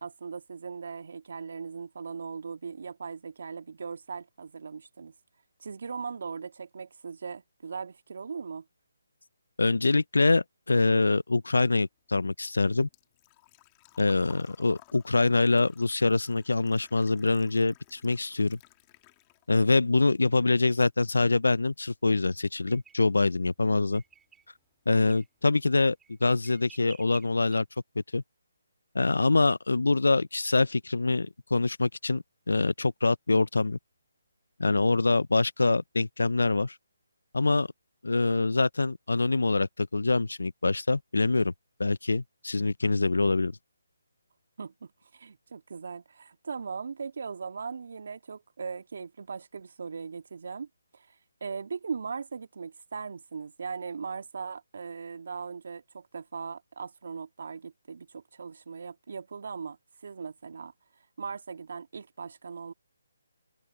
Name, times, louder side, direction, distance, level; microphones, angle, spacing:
voice 1, 0.0-5.1 5.6-8.6 44.6-50.7 50.9-51.1 51.4-59.8 60.0-60.7 61.2-62.7, right 5 dB, 60° right, 2.4 m, -39 dB
voice 2, 9.6-12.9 14.0-18.6 19.5-24.0 24.9-26.0 26.2-27.6 28.1-28.2 28.9-33.8 34.6-36.8 37.3-37.7 38.0-41.5 41.8-43.5, left 3 dB, 85° left, 0.8 m, -25 dB
Engine / Trickle dribble / Fill (with liquid), 12.0-19.7 20.0-21.0 21.3-21.4 23.3-23.4 23.6-23.9 24.3-24.4 24.6-24.7, left 27 dB, 20° left, 1.9 m, -59 dB
sound 1, 22.7-23.0 23.9-24.5 24.9-25.3 25.8-27.6, right 7 dB, 10° right, 5.7 m, -54 dB
figure-of-eight pair, 155°, 0 cm